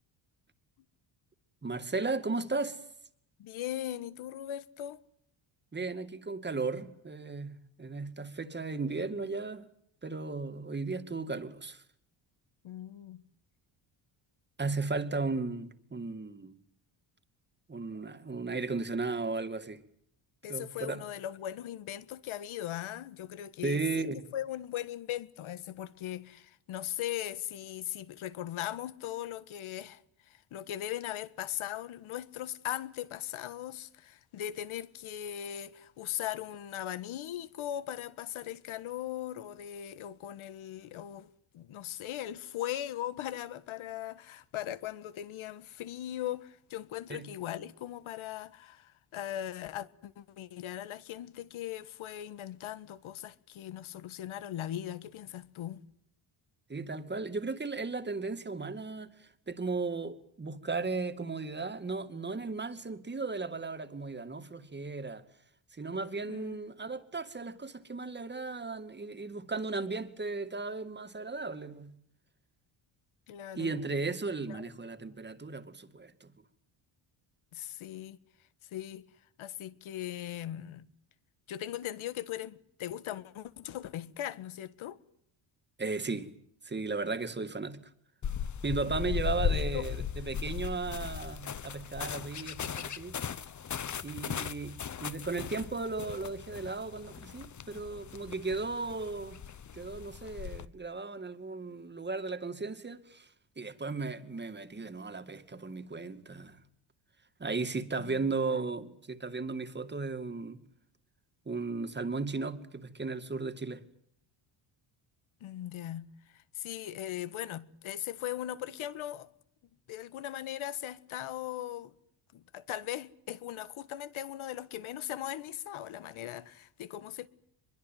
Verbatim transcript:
Marcela, ¿cómo estás? Bien, ¿y tú, Roberto? Bien, aquí con calor, eh, en esta fecha de invierno ya, pero hoy día estuvo caluroso. Mm. Hace falta un, un, un- un aire acondicionado o algo así. Pero Eso fue uno fuera. de los buenos inventos que ha habido, ¿ah? Yo creo que sí que Sí, fue un buen invento ese, porque no sé si, si recordamos todo lo que, lo que deben haber pasado nuestros antepasados de tener que usar un abanico para pasar el calor o de o con el o no sé, el fuego para, para, para cuando tenían frío. Yo encuentro que eh, igual es como para eh, admirar a la gente que fue inventando cosas que nos solucionaron la vida. ¿Qué piensas tú? sí, tal cual. Yo creo que es la tendencia humana de como buscar eh, comodidad, no, no en el mal sentido de la palabra comodidad, no flojera, sino más bien adaptarse a las cosas que más le agradan, ir, ir buscando un ambiente cada vez más agradable, pues. Y Claro, entre eso el claro. manejo de la temperatura, por supuesto, pues. Sí, sí. Así que mm, yo tengo entendido que tú eres, te gusta mucho pescar, ¿no es cierto? Eh, sí, sí, la verdad que soy fanático. Mi papá me llevaba Y, oh, de, de pequeño a, a pescar a ríos, cosas así. Y, y de- con el tiempo lo, lo dejé de lado cuando crecí, pero como que quedó, quedó, no sé, grabado en algún lugar de la conciencia. Y después me, me metí de nuevo a la pesca por mi cuenta. Ahí si estás viendo, si estás viendo mi foto de un, un salmón chinook que pesqué en el sur de Chile. mm, ya. Sí, eh, bueno, ese fue uno, por ejemplo, de alguna manera se ha estado, tal vez es uno, justamente es uno de los que menos se ha modernizado, la manera de cómo se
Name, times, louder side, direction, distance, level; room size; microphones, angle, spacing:
voice 1, 1.6-2.8 5.7-9.7 10.0-11.8 14.6-16.6 17.7-19.8 20.5-21.0 23.6-24.2 47.1-47.3 56.7-65.2 65.7-71.9 73.5-76.3 85.8-86.3 86.6-87.8 88.6-93.1 94.0-94.7 95.0-99.4 99.7-103.3 103.6-106.6 107.4-110.6 111.5-113.8, right 3 dB, 20° right, 2.4 m, -35 dB
voice 2, 3.4-5.0 12.6-13.2 20.4-23.8 24.1-55.8 66.3-66.7 73.3-73.7 74.5-74.6 77.5-78.2 78.6-79.1 79.4-80.9 81.5-85.0 89.5-89.9 107.9-108.4 115.4-119.3 119.9-121.9 122.3-127.3, left 12 dB, 70° left, 1.6 m, -39 dB
sound 1, 88.2-100.7, left 8 dB, 35° left, 1.2 m, -37 dB
24.5 x 22.5 x 9.4 m
cardioid pair, 115°, 50 cm